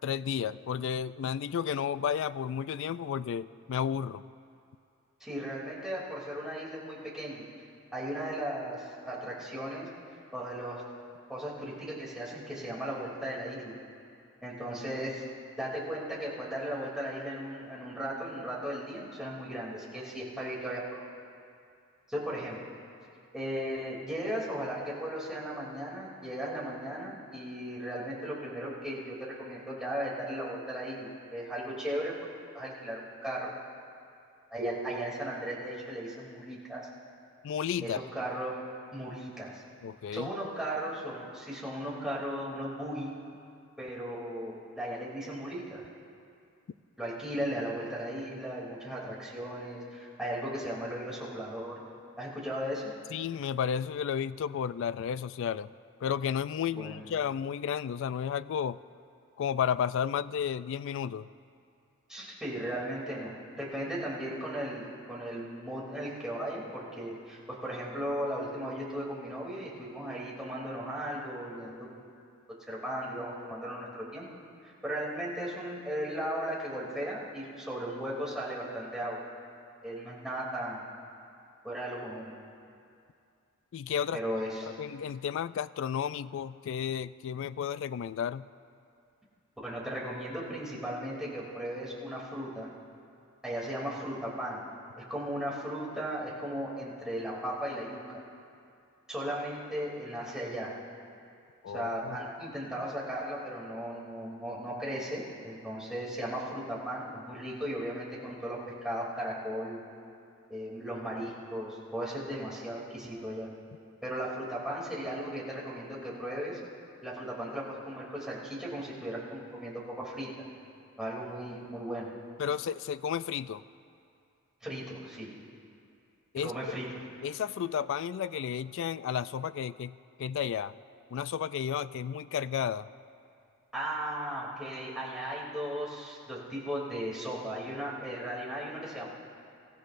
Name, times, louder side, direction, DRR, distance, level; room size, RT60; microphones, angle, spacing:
voice 1, 0.0-4.2 37.4-38.0 39.8-40.3 53.1-55.7 56.0-58.8 59.4-61.3 83.7-84.2 84.8-88.4 101.6-102.2 122.4-123.6 126.3-126.5 127.2-130.7 131.1-132.9, left 8 dB, 65° left, 16 dB, 0.3 m, -32 dB
voice 2, 5.2-7.4 7.9-9.9 10.3-10.8 11.3-13.8 14.4-15.2 15.6-21.1 22.1-22.6 23.3-32.1 32.5-33.5 34.5-36.8 37.8-38.6 38.9-39.6 40.1-43.1 43.8-45.8 47.0-51.8 52.2-52.9 56.8-57.0 62.1-72.1 72.7-74.3 74.6-79.2 79.8-80.8 81.6-82.3 84.1-84.7 89.6-92.7 93.4-94.6 95.1-98.0 99.1-100.7 101.7-109.8 110.5-113.5 114.0-116.6 117.0-120.5 121.0-122.1 124.6-125.3 126.4-126.9 133.7-139.1, equal, 5° right, -6 dB, 3.0 m, -36 dB
25.5 x 14.5 x 2.6 m, 2.5 s
head